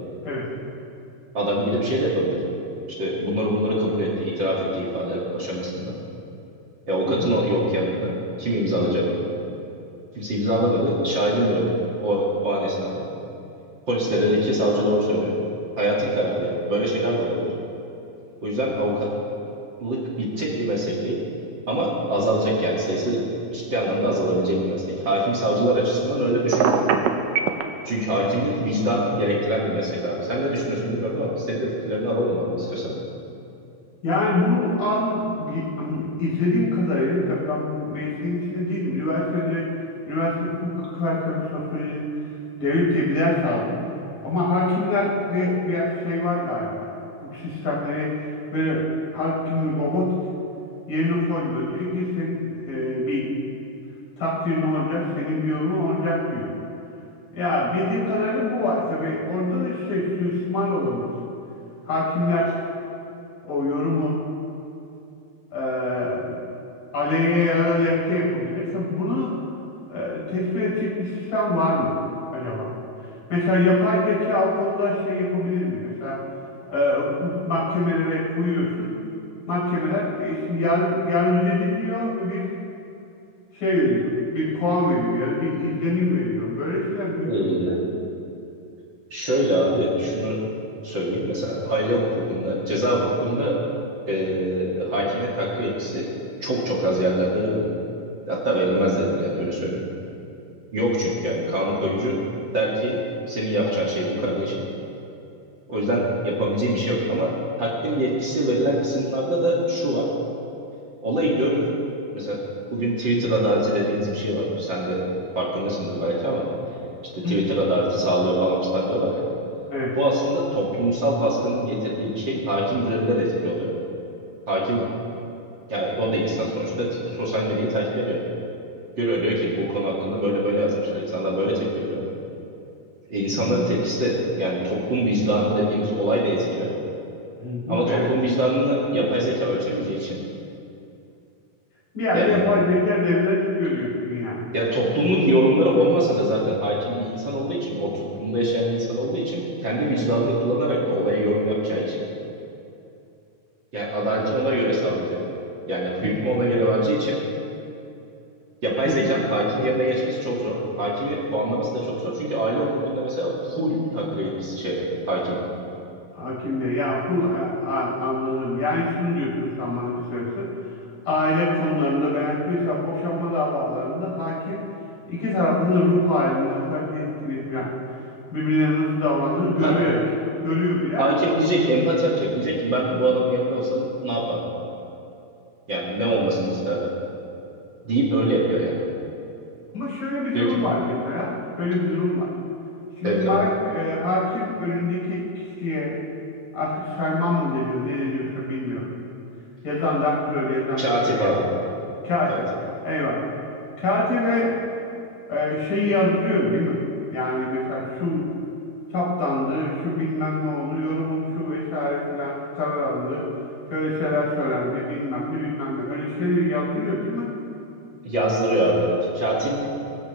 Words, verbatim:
Evet. Adam gidip şey de yapabilir. İşte bunları bunları kabul etti, itiraf etti ifade aşamasında. Ya avukatın o yok yanında. Kim imzalayacak onu? Kimse imzalamadı. Şahidin de yok o, o an esnada. Polislere dedi ki savcı doğru söylüyor. Hayatın kararı. Yani. Böyle şeyler de olabilir. O yüzden avukatlık bitecek bir meslek değil. Ama azalacak yani sayısı ciddi anlamda azalabilecek bir meslek. Hakim savcılar açısından öyle düşünüyorum. Çünkü hakimlik vicdan gerektiren bir meslek abi. Sen ne düşünüyorsun bilmiyorum ama senin de fikirlerini alalım abi istiyorsan. Yani bu an izlediğim kadarıyla tabii ben bu mesleğin içinde değilim. Üniversitede, üniversite hukuk karşılaşması, devlet debiler sağladı. Ama hakimlerde biraz şey var galiba. Bu sistemleri böyle hakimi robot yerine koymuyor. Çünkü senin e, bir takdirin olacak, senin bir yolun olacak diyor. Ya bildiğim kadarıyla bu var tabii. Orada da işte suistimal olabilir. Hakimler o yorumu e, aleyhine yaralayarak da yapabilir. Bunu e, tespit edecek bir sistem var mı acaba? Mesela yapay zeka konuda şey yapabilir mi? Mesela e, mahkemelere koyuyorsun. Mahkemeler e, yarın, yarın ne diyor? Bir şey veriyor, bir puan veriyor, yani bir izlenim veriyor. Böyle şeyler mi? Şöyle abi, şunu söyleyeyim. Mesela aile hukukunda, ceza hukukunda e, hakimiyet hakkı etkisi çok çok az yerlerde oluyor. Hatta verilmez de yani, öyle söyleyeyim. Yok çünkü yani kanun koyucu der ki senin yapacağın şey bu kardeşim. O yüzden yapabileceğim bir şey yok ama hakkın yetkisi verilen kısımlarda da şu var. Olayı görür. Mesela bugün Twitter adaleti dediğimiz bir şey var. Sen de farkındasındır belki ama işte Twitter adaleti sağlıyor falan ustaklar var. Evet. Bu aslında toplumsal baskının getirdiği bir şey hakim üzerinde de etkili oluyor. Hakim, yani o da insan sonuçta sosyal medyayı takip ediyor. Görüyor diyor ki bu konu hakkında böyle böyle yazmışlar, insanlar böyle tepki ediyor. E insanların tepkisi de yani toplum vicdanı dediğimiz olay da etkiliyor. Ama toplum vicdanını yapay zeka ölçebileceği için. Bir yerde yani, yapay zeka devlet görüyorsun yani. Yani toplumun yorumları olmasa da zaten hakim bir insan olduğu için, o toplumda yaşayan bir insan olduğu için kendi vicdanını kullanarak da olaya yorum yapacağı için. Yani adaleti ona göre sağlayacak. Yani hükmü ona göre vereceği için yapay zekanın hakim yerine geçmesi çok zor. Hakimin puanlaması da çok zor. Çünkü aile hukukunda mesela full takdir etkisi şey, hakim. Hakim de ya full anladım. Yani şunu diyorsun sen bana kısacası. Aile konularında veya mesela boşanma davalarında hakim iki tarafın da ruh halinden takdir etkili yani birbirlerinin nasıl davranışını görüyor. Görüyor bile. Hakim diyecek ki, empati yapacak. Diyecek ki ben bu adamın yanında olsam ne yaparım? Yani ne olmasını isterdim? Deyip öyle yapıyor yani. Ama şöyle bir durum var mesela, böyle bir durum var. Şimdi evet, evet. Hakim önündeki kişiye artık sayman mı deniyor, ne deniyorsa bilmiyorum. Yazan da böyle yazan. Katip abi. Katip, evet. Eyvallah. Katibe e, şeyi yazıyor değil mi? Yani mesela şu saptandı, şu bilmem ne oldu, yorumun şu vesaire filan karar aldı, şöyle şeyler söylendi, bilmem ne bilmem ne, böyle şeyleri yazıyor değil mi? Yazdırıyor abi. Katip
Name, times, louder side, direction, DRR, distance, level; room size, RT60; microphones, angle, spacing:
voice 1, 1.3-2.4 2.9-6.0 6.9-9.3 10.1-11.7 12.0-13.1 13.9-15.4 15.8-17.5 18.4-19.1 19.8-21.2 21.7-23.2 23.5-26.9 27.8-33.0 87.2-87.8 89.1-90.4 90.8-93.6 94.1-96.1 96.4-97.7 98.3-99.8 100.7-102.2 102.5-103.0 103.3-104.6 105.7-107.3 107.6-110.1 111.0-111.7 112.1-112.5 112.7-115.0 115.3-116.4 117.1-119.2 119.9-123.7 124.5-124.8 125.7-128.2 129.0-132.0 133.1-136.7 137.7-140.2 142.1-142.4 144.5-147.9 148.2-152.0 153.7-155.2 155.7-157.2 158.6-165.4 179.6-179.8 181.0-184.5 185.7-186.9 187.8-188.7 190.3-190.6 193.0-193.4 200.8-201.4 202.3-202.4 218.0-219.6, right 1 dB, 35° right, -5 dB, 2.9 m, -23 dB
Telephone, 26.5-27.6, right 8 dB, 90° right, 2.6 m, -19 dB
voice 2, 34.0-39.6 40.1-42.1 42.6-43.8 44.2-46.9 47.2-48.1 48.5-48.9 49.1-50.1 50.9-53.3 54.2-56.5 57.3-61.1 61.9-62.6 63.5-64.2 65.5-66.4 66.9-69.3 69.9-71.9 72.3-72.7 73.3-76.2 76.7-78.9 79.5-82.5 83.5-87.8 117.2-117.3 119.7-120.0 133.4-133.6 137.4-138.1 141.9-144.5 156.0-156.1 158.8-159.1 166.1-170.5 171.1-174.6 175.1-177.7 178.3-180.0 180.4-181.1 189.7-192.3 193.0-195.2 195.6-196.0 196.5-198.9 199.6-201.4 202.0-202.4 202.8-203.3 203.8-204.6 205.3-206.8 207.1-208.3 208.9-213.3 213.7-217.3, left 2 dB, 75° left, -6 dB, 5.8 m, -24 dB
24.0 x 15.5 x 3.5 m, 2.6 s
omnidirectional pair, 3.8 m